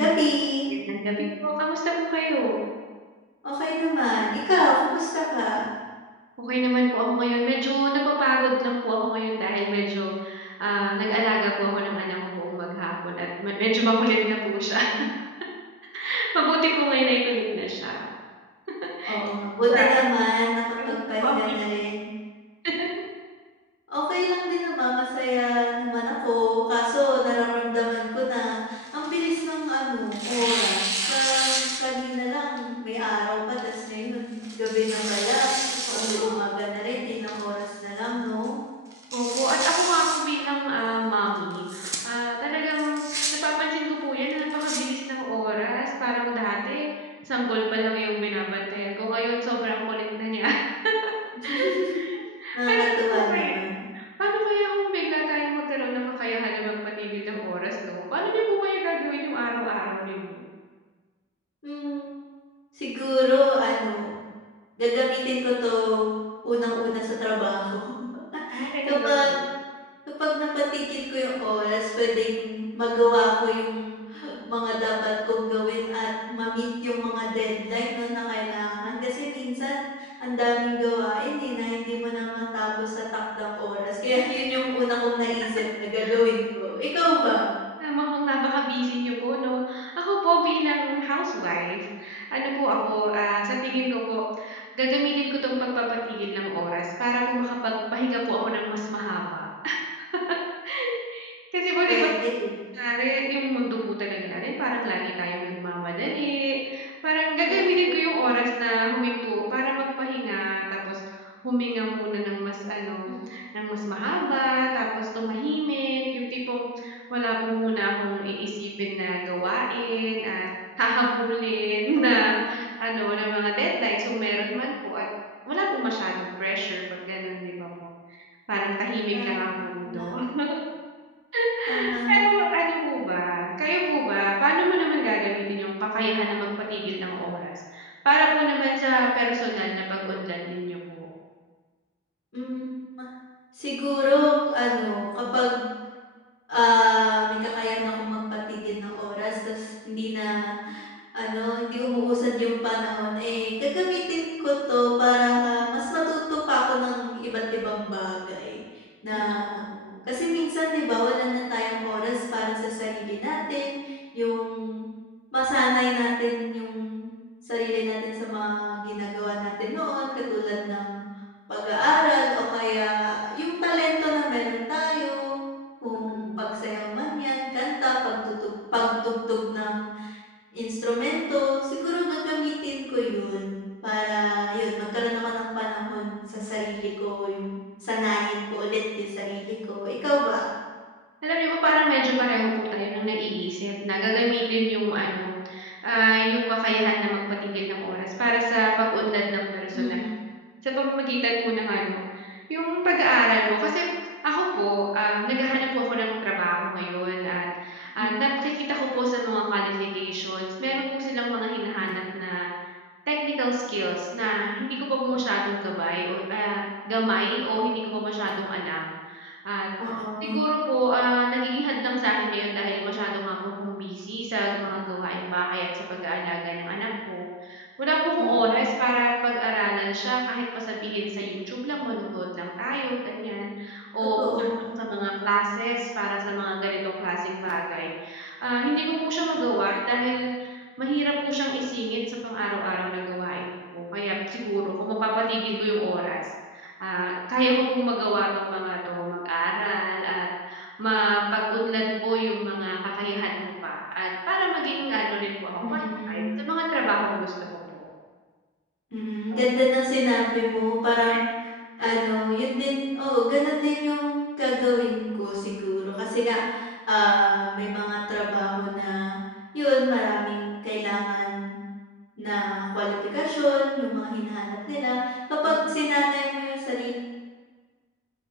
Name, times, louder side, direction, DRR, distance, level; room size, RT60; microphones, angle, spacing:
voice 1, 0.0-0.7 3.4-5.7 14.9-15.0 19.0-22.1 23.9-38.6 51.5-52.1 52.5-53.8 61.6-62.1 62.7-64.1 64.8-66.1 66.4-67.9 68.3-69.4 70.2-87.5 101.9-102.5 107.5-107.6 113.0-113.2 122.0-122.6 129.1-129.4 129.8-130.3 131.7-132.2 142.3-142.7 143.0-143.1 143.5-145.7 146.5-159.6 160.1-164.9 165.3-167.1 167.5-171.0 171.5-175.4 175.8-180.2 180.5-187.6 187.8-190.5 199.7-200.1 208.0-208.1 219.8-220.4 228.2-228.5 234.2-234.8 255.6-256.3 258.9-261.5 261.8-269.2 269.5-271.5 272.2-276.9, left 1 dB, 80° left, -6 dB, 1.4 m, -26 dB
voice 2, 0.7-2.6 6.4-15.1 15.9-18.1 18.7-19.2 19.7-19.9 20.8-21.9 22.6-22.9 35.9-36.4 39.1-51.1 51.4-53.5 53.9-60.4 68.5-69.3 78.7-79.0 86.0-86.2 87.8-100.4 100.6-102.1 102.7-120.5 120.8-125.1 125.5-128.2 128.5-130.6 131.3-141.1 159.1-160.0 175.8-176.5 191.2-200.0 200.6-203.9 204.2-212.8 213.1-219.7 220.2-234.5 234.8-246.2 246.5-255.8 256.1-257.9 259.3-259.4 261.1-261.2 261.8-261.9 275.5-275.6, right 1 dB, 85° right, -1 dB, 0.8 m, -26 dB
Tearing, 28.3-29.6 30.1-32.2 32.6-32.7 33.6-33.9 34.4-36.2 36.6-36.7 37.3-37.7 38.0-38.1 38.4-38.5 38.9-40.2 41.5-42.0 42.8-43.3 44.3-44.8, right 2 dB, 15° right, 0.4 m, -29 dB
5.6 x 3.5 x 4.7 m, 1.4 s
head